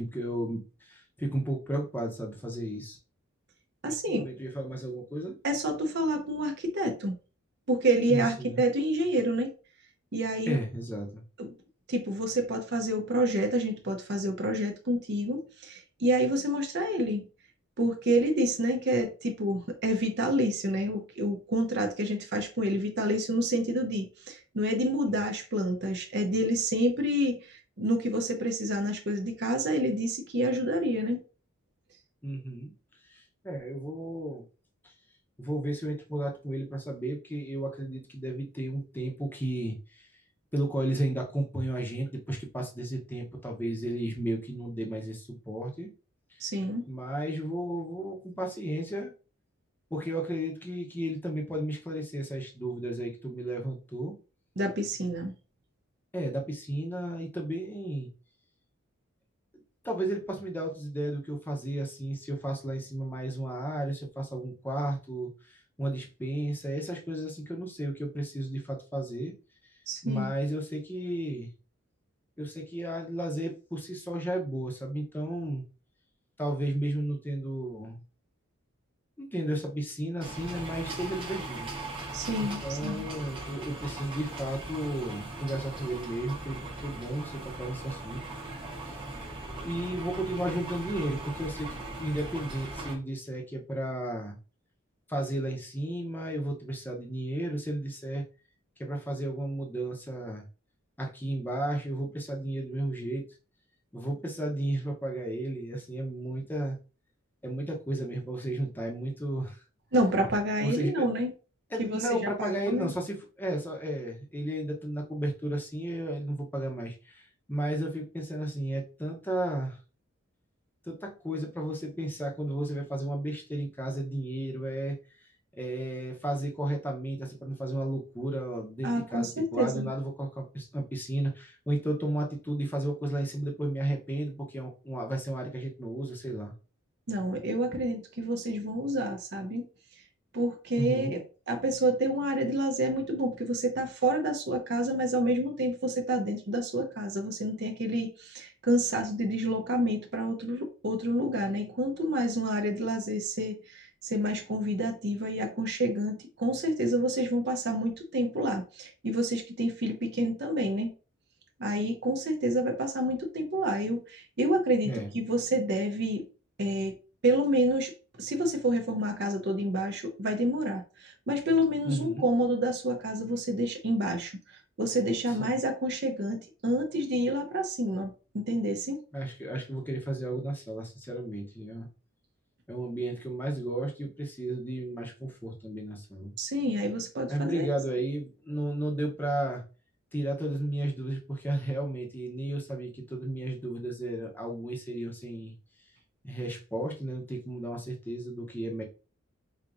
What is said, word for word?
Porque eu fico um pouco preocupado, sabe, fazer isso. Assim, tu ia falar mais alguma coisa? É só tu falar com o arquiteto, porque ele sim, é arquiteto sim. e engenheiro, né? E aí, é, exato. Tipo, você pode fazer o projeto, a gente pode fazer o projeto contigo, e aí você mostra a ele. Porque ele disse, né, que é, tipo, é vitalício, né? O, o contrato que a gente faz com ele, vitalício no sentido de, não é de mudar as plantas, é dele sempre, no que você precisar nas coisas de casa, ele disse que ajudaria, né? Uhum. É, eu vou, vou ver se eu entro em contato com ele para saber, porque eu acredito que deve ter um tempo que, pelo qual eles ainda acompanham a gente, depois que passa desse tempo, talvez eles meio que não dê mais esse suporte. Sim. Mas vou, vou com paciência, porque eu acredito que, que ele também pode me esclarecer essas dúvidas aí que tu me levantou. Da piscina. É, da piscina e também... Talvez ele possa me dar outras ideias do que eu fazer, assim, se eu faço lá em cima mais uma área, se eu faço algum quarto, uma despensa, essas coisas assim que eu não sei o que eu preciso de fato fazer. Sim. Mas eu sei que... Eu sei que a lazer por si só já é boa, sabe? Então... Talvez mesmo não tendo, não tendo essa piscina assim, né? Mas sempre divertido. Sim, então, sim. Eu, eu preciso de fato conversar com ele mesmo, porque é bom você tocar nesse assunto. E vou continuar juntando dinheiro, porque eu sei que independente se ele disser que é para fazer lá em cima, eu vou precisar de dinheiro. Se ele disser que é para fazer alguma mudança aqui embaixo, eu vou precisar de dinheiro do mesmo jeito. Vou precisar de dinheiro para pagar ele, assim, é muita, é muita coisa mesmo para você juntar, é muito... Não, para pagar você ele não, né? É, que você não, para pagar ele não, só se... É, só, é, ele ainda tá na cobertura assim, eu não vou pagar mais. Mas eu fico pensando assim, é tanta, tanta coisa para você pensar quando você vai fazer uma besteira em casa, é dinheiro, é, é fazer corretamente, assim, para não fazer uma loucura dentro ah, de casa, tipo, ah, do nada vou colocar uma piscina, ou então eu tomo uma atitude e fazer uma coisa lá em cima, depois me arrependo, porque é uma, vai ser uma área que a gente não usa, sei lá. Não, eu acredito que vocês vão usar, sabe? Porque uhum. a pessoa ter uma área de lazer é muito bom, porque você está fora da sua casa, mas ao mesmo tempo você está dentro da sua casa, você não tem aquele cansaço de deslocamento para outro, outro lugar, né? E quanto mais uma área de lazer ser ser mais convidativa e aconchegante, com certeza vocês vão passar muito tempo lá. E vocês que têm filho pequeno também, né? Aí, com certeza, vai passar muito tempo lá. Eu, eu acredito é. que você deve, é, pelo menos, se você for reformar a casa toda embaixo, vai demorar. Mas pelo menos uhum. um cômodo da sua casa você deixa embaixo. Você deixar mais aconchegante antes de ir lá para cima. Entendesse? Acho que, acho que eu vou querer fazer algo na sala, sinceramente, né? É um ambiente que eu mais gosto e eu preciso de mais conforto também na sala. Sim, aí você pode Mas fazer obrigado isso. aí. Não, não deu para tirar todas as minhas dúvidas, porque realmente nem eu sabia que todas as minhas dúvidas eram, algumas seriam sem resposta, né? Não tem como dar uma certeza do que é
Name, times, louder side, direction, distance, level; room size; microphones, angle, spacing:
voice 1, 0.0-3.0 3.8-5.4 8.1-8.6 10.5-11.2 25.1-25.2 32.2-32.7 33.0-34.4 34.8-34.9 35.4-40.1 40.5-45.9 46.3-46.5 46.9-49.1 49.9-54.1 56.1-58.1 59.5-69.3 70.0-71.5 72.4-75.6 76.4-78.0 79.2-81.7 82.4-88.2 88.9-89.0 89.6-94.4 95.1-98.3 98.8-100.4 101.0-103.2 103.9-106.8 107.4-109.6 110.6-111.1 111.7-119.8 120.8-125.0 125.5-136.5 140.8-141.2 164.8-165.1 171.8-172.3 175.3-175.6 179.1-181.9 182.7-186.3 187.3-189.6 190.1-195.5 196.2-198.8, right 1 dB, 10° left, 0.8 m, -33 dB
voice 2, 3.8-4.3 5.4-7.2 7.7-9.5 10.1-10.6 11.4-11.5 11.9-17.2 17.8-31.2 46.4-46.8 54.6-55.3 69.9-70.3 82.1-83.1 109.9-111.3 111.8-112.9 128.8-129.9 137.1-139.6 140.3-141.2 141.5-160.9 161.6-166.2 166.6-166.9 167.2-167.9 168.2-179.0 186.4-187.7, right 1 dB, 50° right, 0.7 m, -28 dB
sound 1, 80.2-92.9, right 2 dB, 25° right, 1.0 m, -39 dB
4.9 x 2.9 x 2.5 m
head